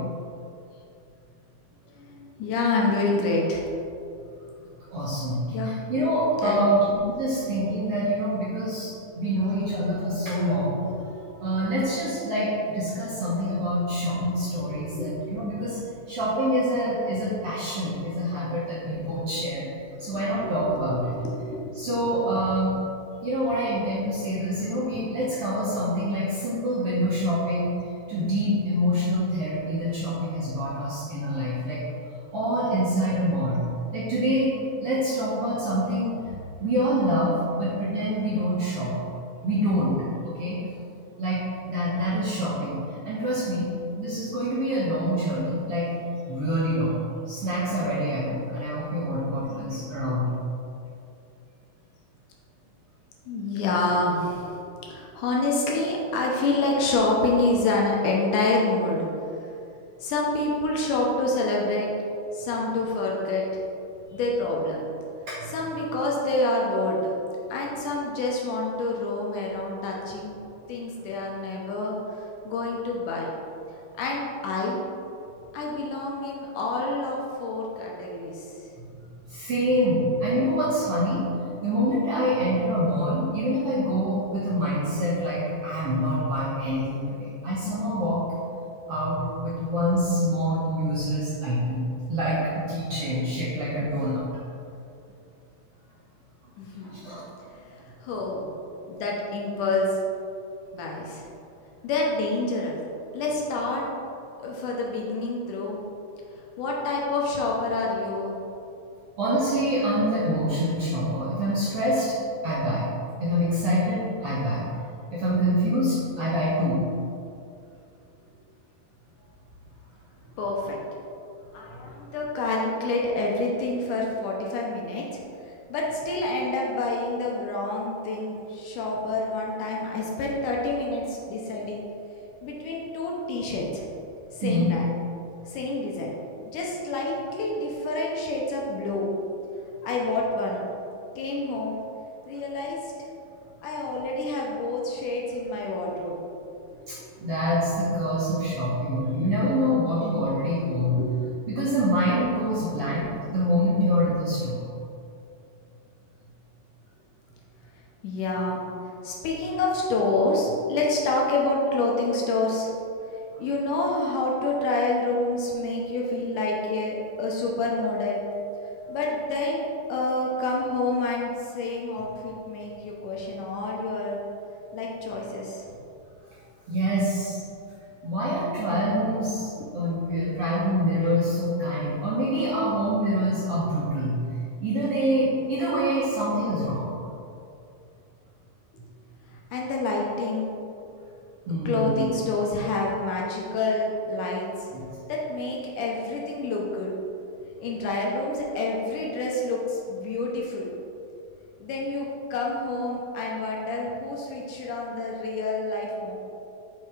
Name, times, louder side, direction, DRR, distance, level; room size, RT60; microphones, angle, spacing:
voice 1, 2.0-3.7 5.5-5.7 6.4-6.7 10.9-11.1 14.7-15.2 20.4-20.8 21.1-21.7 53.3-59.1 60.0-61.9 62.3-63.4 64.1-64.8 65.5-67.1 67.5-70.4 70.7-72.0 72.5-73.3 74.0-74.8 75.5-78.5 96.6-97.2 98.0-98.5 98.9-99.9 100.7-101.2 101.8-102.8 103.1-103.8 104.4-105.8 106.6-108.4 120.4-120.8 121.5-131.8 132.4-133.8 134.3-134.9 135.5-136.1 136.5-139.1 139.8-140.7 141.2-141.8 142.3-142.8 143.6-146.2 147.0-147.1 151.0-151.1 158.0-158.6 159.0-162.7 163.4-168.2 168.9-174.2 174.7-175.7 189.5-190.5 191.7-194.7 195.1-196.9 197.6-200.7 201.6-206.1, left 2 dB, 75° left, -2 dB, 2.2 m, -27 dB
voice 2, 4.9-11.0 11.4-15.8 16.1-19.7 20.0-21.1 21.7-22.7 23.2-27.7 28.1-31.8 32.3-33.6 33.9-34.5 34.8-38.9 39.4-39.9 40.2-40.6 41.2-41.4 41.7-42.8 43.0-45.9 46.3-47.0 47.3-50.3 65.3-65.4 79.3-81.2 81.6-88.2 88.9-91.8 92.1-94.2 97.0-97.2 109.2-112.2 112.4-112.9 113.2-114.6 115.1-116.8 134.4-134.7 146.9-151.0 151.5-154.6 176.7-177.4 178.0-184.2 184.6-186.8 191.5-192.1 194.7-194.8, equal, 60° right, -9 dB, 1.5 m, -26 dB
5.6 x 4.7 x 4.8 m, 2.6 s
omnidirectional pair, 4.0 m